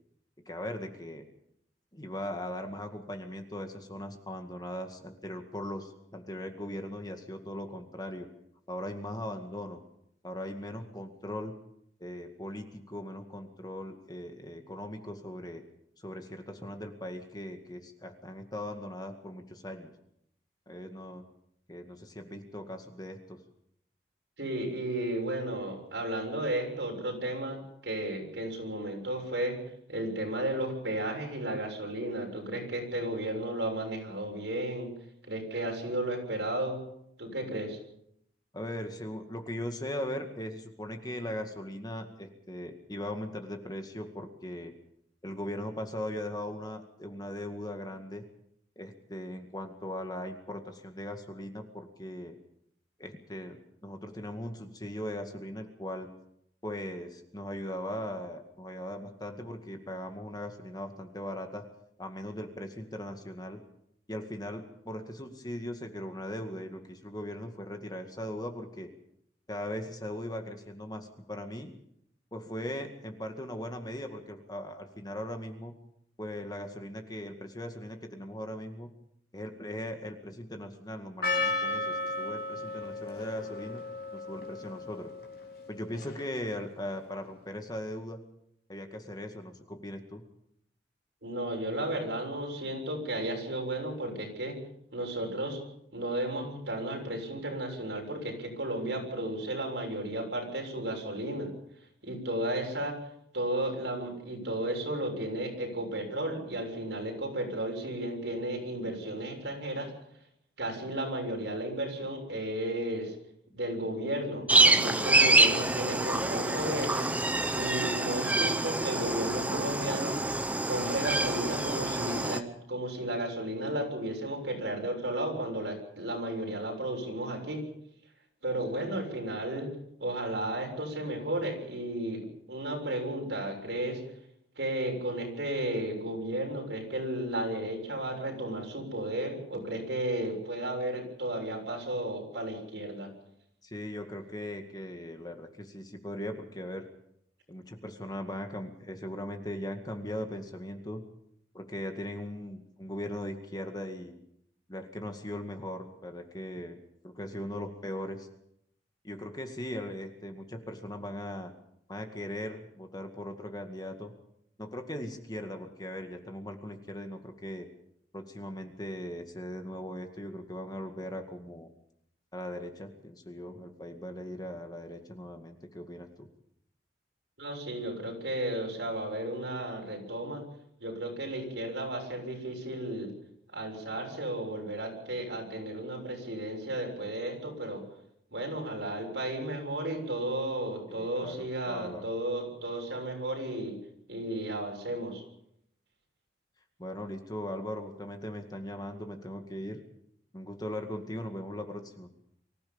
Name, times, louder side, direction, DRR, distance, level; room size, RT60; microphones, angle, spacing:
voice 1, 0.5-1.2 1.9-8.3 8.7-9.8 10.2-11.5 12.0-15.6 16.0-19.9 20.7-21.2 21.7-23.4 38.5-44.7 45.2-48.2 48.8-52.3 53.0-56.1 56.6-61.6 62.0-63.6 64.1-68.9 69.5-71.7 72.3-75.7 76.2-78.9 79.3-83.8 84.1-85.1 85.7-88.2 88.7-90.2 143.6-146.9 147.5-151.0 151.5-154.1 154.7-156.8 157.0-158.3 159.0-161.5 161.9-164.1 164.6-167.7 168.1-171.7 172.3-176.3 190.9-192.1 196.8-199.8 200.3-202.1, left 1 dB, 20° left, 5 dB, 2.1 m, -39 dB
voice 2, 24.4-29.6 29.9-34.9 35.3-36.8 37.2-37.8 91.2-94.6 94.9-95.6 95.9-101.5 102.0-102.9 103.3-109.9 110.6-113.1 113.5-117.1 117.5-120.2 120.7-122.4 122.7-127.6 128.4-129.7 130.0-134.0 134.6-143.1 177.4-180.4 180.8-183.1 183.5-187.8 188.3-193.8 194.1-195.2, right 1 dB, 85° right, 1 dB, 6.9 m, -33 dB
Percussion, 81.2-86.5, left 2 dB, 55° left, 3.6 m, -34 dB
sound 1, 114.5-122.4, right 2 dB, 10° right, 0.9 m, -26 dB
24.5 x 15.0 x 7.2 m, 0.74 s
head